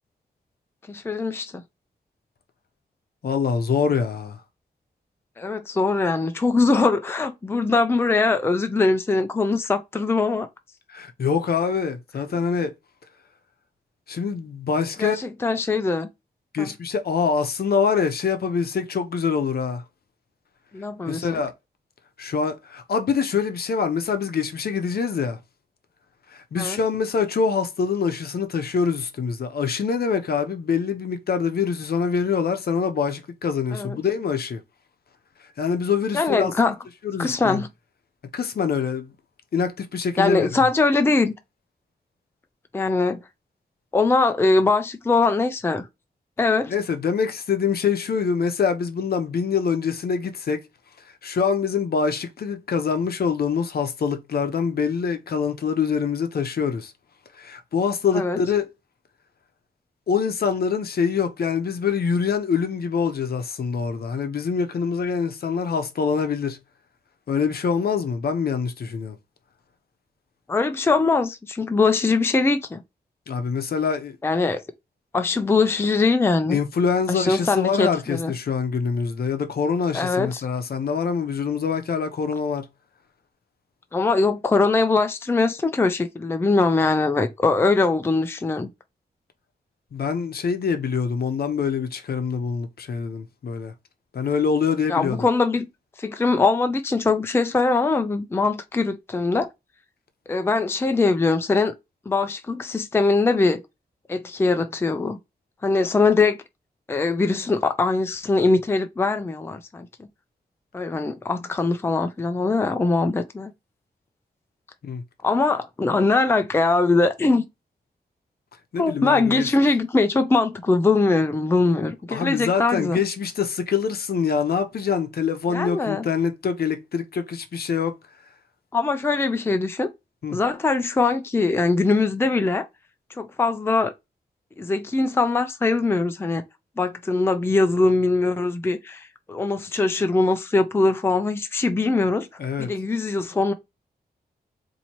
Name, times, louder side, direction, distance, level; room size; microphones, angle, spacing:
voice 1, 0.9-1.6 5.4-10.5 12.3-12.4 15.0-16.1 16.6-16.7 20.7-21.4 26.6-26.8 33.7-34.0 36.1-36.8 37.2-37.7 40.2-41.3 42.7-43.2 43.9-45.9 46.4-46.7 58.1-58.4 70.5-72.8 74.2-74.6 75.1-76.6 77.1-78.3 79.9-80.4 83.9-88.7 94.9-95.7 96.0-99.5 100.3-101.7 102.1-103.6 104.1-105.2 105.6-106.4 106.9-109.9 110.7-113.5 115.2-117.4 118.8-123.0 125.5-126.0 128.7-129.9 130.3-132.6 133.2-133.9 134.6-136.4 136.8-142.3 142.6-143.5, left 3 dB, 15° left, 0.4 m, -22 dB
voice 2, 3.2-4.4 10.9-12.7 14.1-15.2 16.5-19.8 21.1-21.5 22.2-25.4 26.3-34.6 35.6-36.7 37.0-37.6 38.3-39.1 39.5-40.5 46.7-50.6 51.2-56.9 57.4-58.7 60.1-66.6 67.3-69.2 73.3-74.2 76.5-82.6 89.9-93.7 94.1-95.2 114.8-115.0 118.7-119.5 122.1-127.9 130.2-130.4 142.4-142.7, left 6 dB, 65° left, 0.7 m, -25 dB
4.2 x 2.7 x 2.9 m
wide cardioid pair, 170°, 17 cm